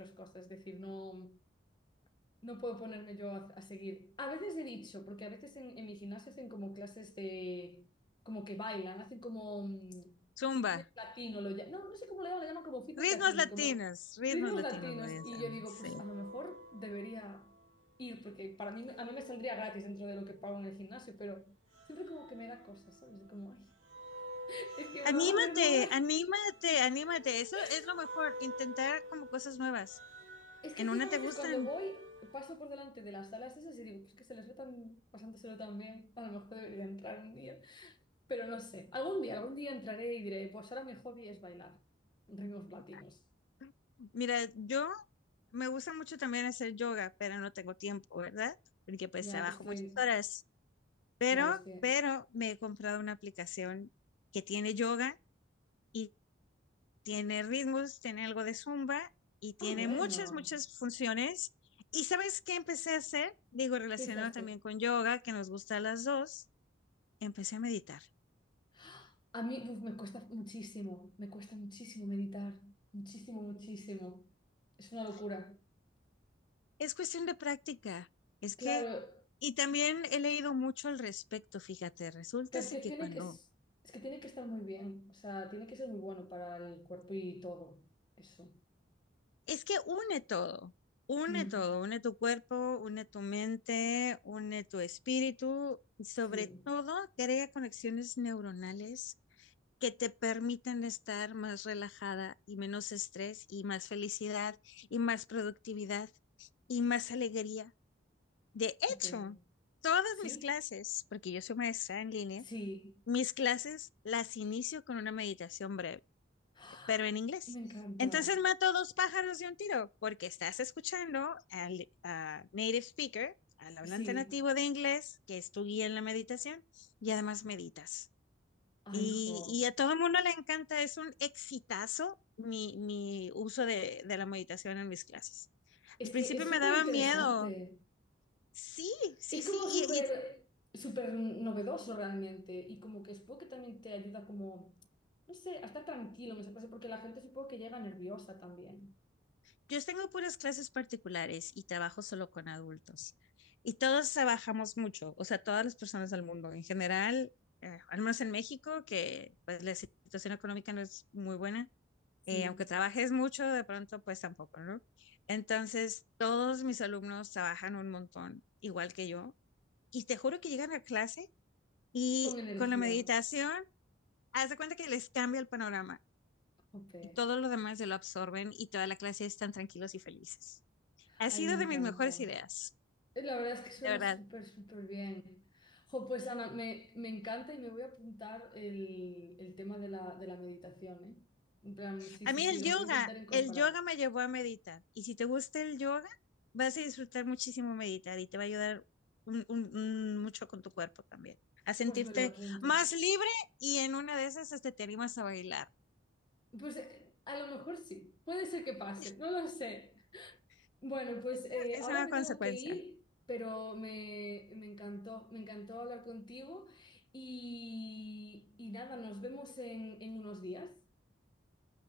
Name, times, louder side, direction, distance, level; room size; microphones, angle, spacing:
voice 1, 0.0-1.4 2.4-7.9 8.2-10.2 10.5-13.8 14.3-17.5 18.0-21.5 21.9-23.7 24.5-25.9 27.5-27.9 30.6-38.0 38.3-41.8 42.3-43.2 49.2-50.0 51.3-51.8 59.6-60.5 64.0-64.6 68.7-74.3 74.8-75.6 78.6-79.2 82.5-83.4 83.8-87.8 88.2-88.6 91.3-91.7 96.3-96.6 109.0-109.2 110.2-110.4 112.4-113.0 116.6-117.0 117.5-118.3 123.8-124.4 128.9-129.6 136.0-137.8 139.3-140.4 140.7-144.8 145.3-148.9 162.3-162.7 172.2-173.1 176.7-177.2 181.1-182.3 183.2-191.3 191.6-193.7 201.9-202.7 206.5-210.4 210.8-213.0 213.3-220.8, left 1 dB, 25° left, 1.2 m, -43 dB
voice 2, 10.4-10.8 13.0-15.6 15.8-16.0 25.0-30.0 30.8-31.7 42.9-43.0 43.6-43.7 44.0-45.1 45.5-48.6 48.9-50.4 51.2-53.9 54.3-55.2 55.9-56.1 57.1-59.1 59.4-61.5 61.9-66.4 67.2-68.1 76.8-78.1 78.4-78.8 79.4-82.6 83.0-83.4 89.5-90.7 91.1-99.1 99.8-106.1 106.4-107.7 108.5-109.4 109.8-112.4 113.1-116.0 116.9-117.5 118.0-123.3 123.6-128.1 128.9-135.4 135.9-137.5 138.6-140.0 149.7-153.1 153.6-157.3 157.6-159.9 160.1-161.7 162.3-164.8 165.3-169.3 169.9-171.3 171.9-172.3 172.6-173.7 174.3-176.0 177.2-180.6 181.2-182.7 183.8-184.2 192.3-196.2 196.5-198.8 199.3-201.4 201.7-205.7 209.0-209.1 211.7-212.6, left 7 dB, 70° left, 0.4 m, -36 dB
sound 1, 14.7-17.6 18.8-20.6 21.7-23.4 23.8-32.4, equal, 85° right, 2.3 m, -49 dB
8.7 x 5.8 x 7.0 m
head